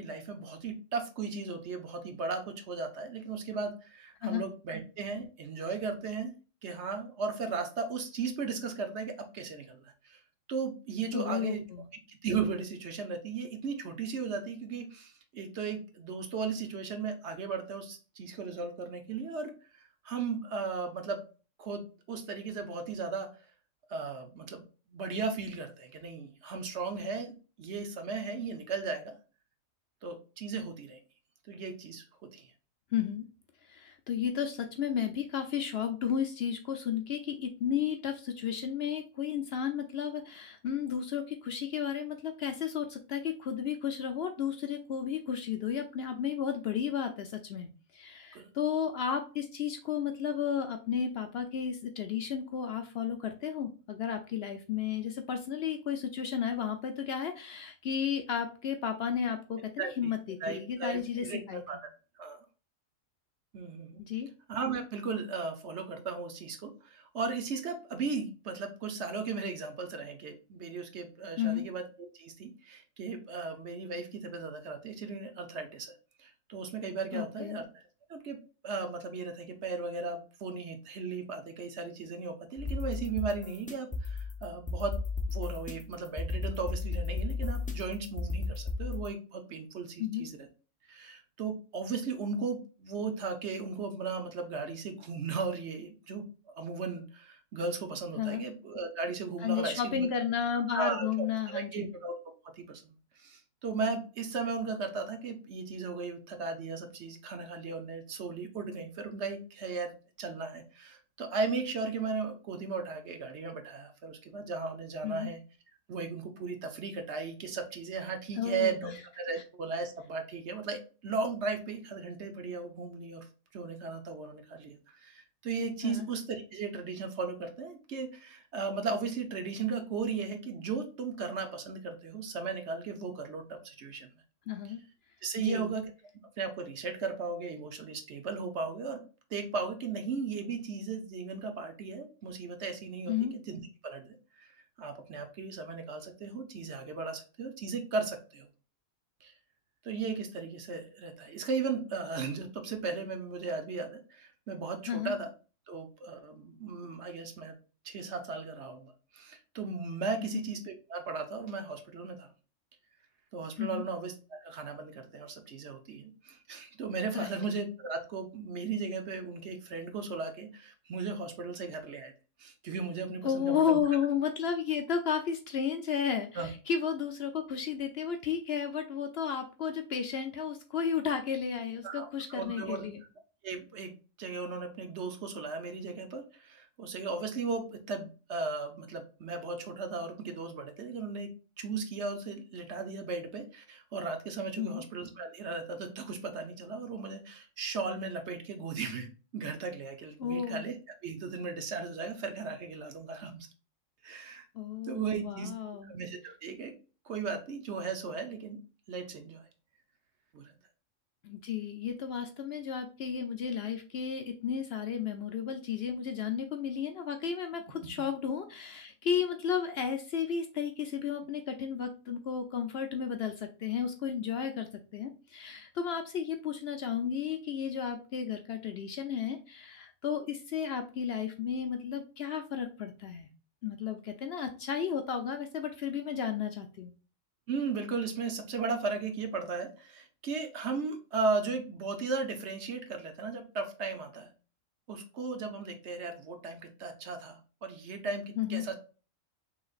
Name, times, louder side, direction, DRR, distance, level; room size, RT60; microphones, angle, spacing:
voice 1, 0.0-6.3 6.6-10.2 10.5-11.6 12.1-19.5 20.0-21.2 21.6-23.3 23.9-24.6 24.9-29.2 30.0-31.0 31.5-32.0 32.3-32.5 48.3-48.5 59.8-60.1 60.4-61.9 62.2-62.4 63.5-64.0 64.5-71.8 72.1-75.9 76.2-77.8 78.1-78.4 78.6-84.9 85.3-90.4 90.9-100.1 100.5-101.1 101.5-102.1 102.4-109.9 110.2-115.4 115.9-118.9 119.2-123.3 123.5-134.1 134.6-134.7 135.2-135.9 136.4-139.0 139.3-144.5 144.8-148.5 149.2-149.3 149.8-155.3 155.7-157.6 157.8-162.3 163.3-172.1 172.4-173.8 176.4-176.5 181.8-182.9 183.4-183.9 184.2-191.3 191.6-200.7 201.0-203.5 204.0-204.5 204.8-205.5 205.8-206.7 207.1-208.6 208.9-209.5 210.3-210.5 237.5-244.3 244.9-248.7, right 4 dB, 60° right, 6 dB, 1.0 m, -36 dB
voice 2, 11.1-11.9 32.9-33.3 33.6-61.6 64.0-64.3 71.4-71.7 77.1-77.6 90.0-90.3 98.2-98.4 99.4-101.9 115.0-115.3 118.4-119.0 119.3-119.4 125.8-126.1 134.5-134.8 135.4-135.8 143.1-143.3 154.9-155.1 160.2-160.4 163.6-163.8 167.1-167.3 173.2-183.0 194.6-194.8 200.2-200.7 204.5-205.9 211.2-233.3 233.6-236.9 248.4-248.7, left 8 dB, 65° left, 7 dB, 0.7 m, -33 dB
sound 1, 82.6-89.1, left 3 dB, 10° left, 0.4 m, -34 dB
5.9 x 3.3 x 2.4 m, 0.35 s
omnidirectional pair, 1.4 m